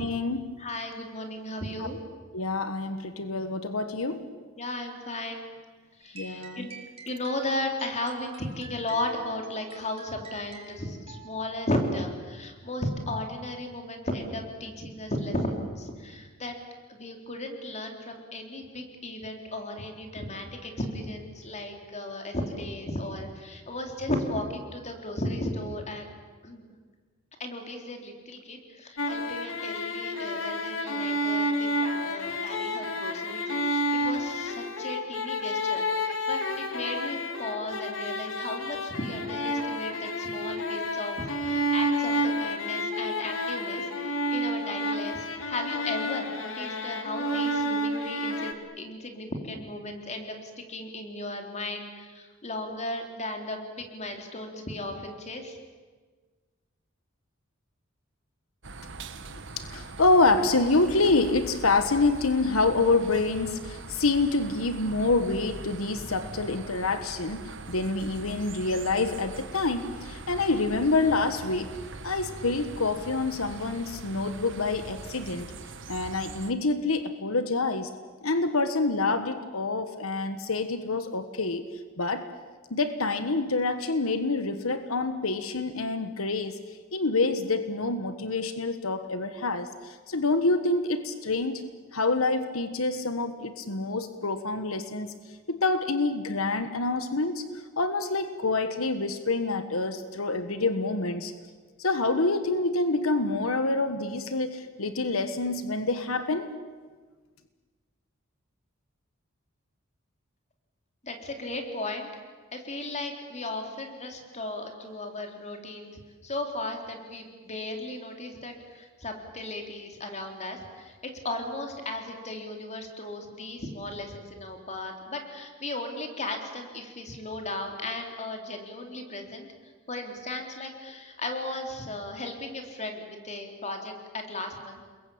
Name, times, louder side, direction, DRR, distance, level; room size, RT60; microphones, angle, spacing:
voice 1, 0.0-0.5 2.3-4.2 6.1-6.6 59.6-71.7 72.0-75.5 75.9-77.9 78.2-81.6 82.0-82.3 82.7-86.6 86.9-91.6 91.9-95.1 95.5-97.4 97.8-101.3 101.8-106.5, left 3 dB, 90° left, 10 dB, 1.4 m, -27 dB
voice 2, 0.6-2.0 4.6-5.5 6.0-6.7 7.1-16.5 16.9-26.1 26.4-26.7 27.4-55.6 111.0-112.2 112.5-134.8, left 1 dB, 35° left, 4 dB, 3.9 m, -35 dB
sound 1, 6.0-11.3, right 3 dB, 30° right, 4.4 m, -48 dB
sound 2, 29.0-48.5, equal, 70° left, 2.5 m, -30 dB
sound 3, 58.6-76.5, right 3 dB, 60° right, 1.5 m, -42 dB
29.5 x 21.5 x 8.8 m, 1.4 s
head